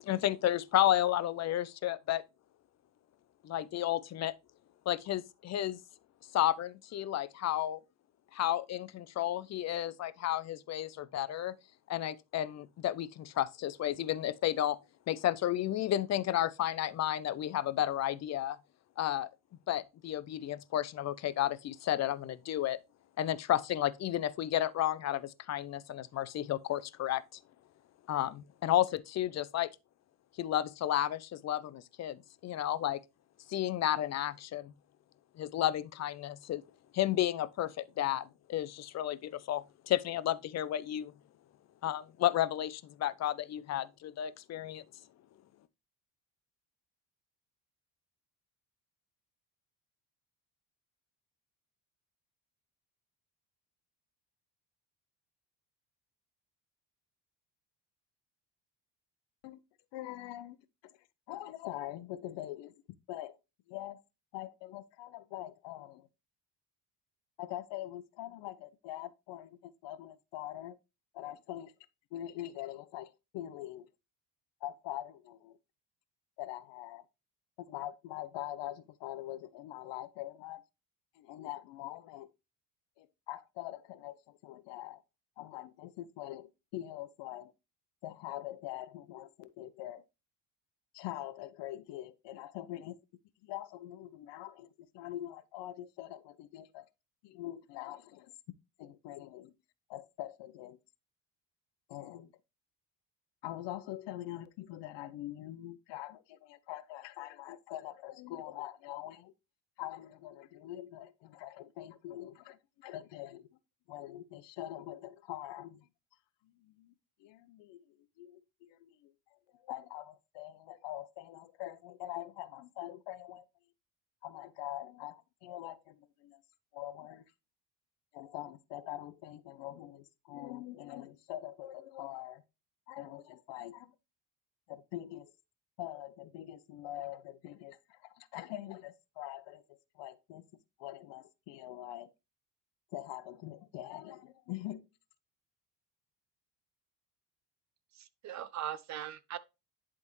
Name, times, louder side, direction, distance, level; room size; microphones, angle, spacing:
voice 1, 0.0-2.2 3.4-4.3 4.9-5.8 6.3-7.8 8.3-11.5 11.9-14.8 15.1-18.6 19.0-19.3 19.7-22.8 23.2-27.2 28.1-29.7 30.4-33.0 33.5-34.7 35.4-36.6 36.9-41.1 41.8-44.8, left 12 dB, 40° left, 0.4 m, -32 dB
voice 2, 59.9-60.6 61.3-62.7 63.1-63.4 63.7-64.0 64.3-66.1 67.4-70.8 71.1-71.7 72.1-73.9 74.6-75.6 76.4-77.0 77.6-80.6 81.2-82.3 83.0-85.0 85.4-87.5 88.0-90.0 90.9-93.0 93.4-94.7 94.9-96.9 97.2-98.3 98.8-99.5 99.9-100.8 101.9-102.3 103.4-109.3 109.8-113.5 113.9-115.9 116.6-116.9 117.2-123.4 124.2-126.4 126.7-127.2 128.1-132.4 132.9-133.9 134.7-135.3 135.8-139.6 140.0-140.4 140.8-142.1 142.9-144.9, left 14 dB, 70° left, 0.7 m, -44 dB
voice 3, 147.9-149.4, right 11 dB, 40° right, 0.4 m, -40 dB
11.0 x 3.6 x 3.1 m
cardioid pair, 115°, 44 cm